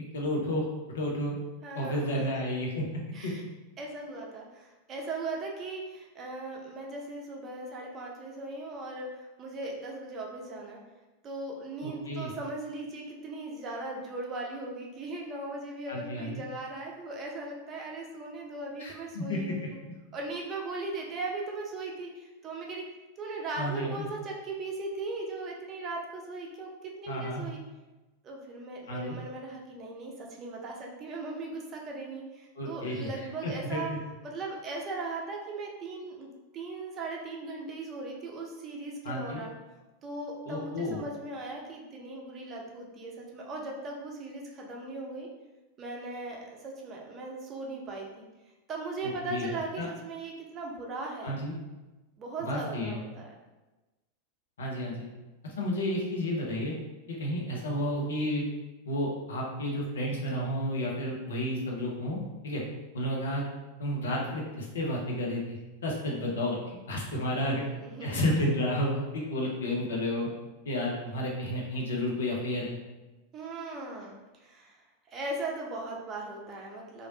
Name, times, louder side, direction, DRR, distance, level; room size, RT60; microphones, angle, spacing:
voice 1, 0.1-0.6 0.9-1.4 1.7-2.9 3.2-3.3 11.8-12.3 15.9-16.4 18.8-19.5 23.6-24.0 27.1-27.5 28.9-29.2 32.6-33.1 33.4-34.0 39.0-39.4 40.5-41.0 49.0-49.5 49.8-49.9 51.2-51.5 52.5-53.0 54.6-55.1 55.6-56.7 57.2-58.4 58.8-62.6 62.9-63.4 63.8-65.6 65.8-66.6 66.9-67.7 68.0-70.3 70.6-72.8, left 1 dB, 65° left, -2 dB, 0.7 m, -31 dB
voice 2, 1.6-2.4 3.1-3.4 3.8-10.8 11.2-19.8 20.1-22.9 23.2-27.6 28.2-33.9 34.2-39.5 40.0-45.3 45.8-48.2 48.7-51.3 52.2-53.3 67.3-68.2 73.3-74.8 75.1-77.1, right 2 dB, 30° right, -1 dB, 0.6 m, -38 dB
3.1 x 2.5 x 2.8 m, 1.1 s
figure-of-eight pair, 90°, 0 cm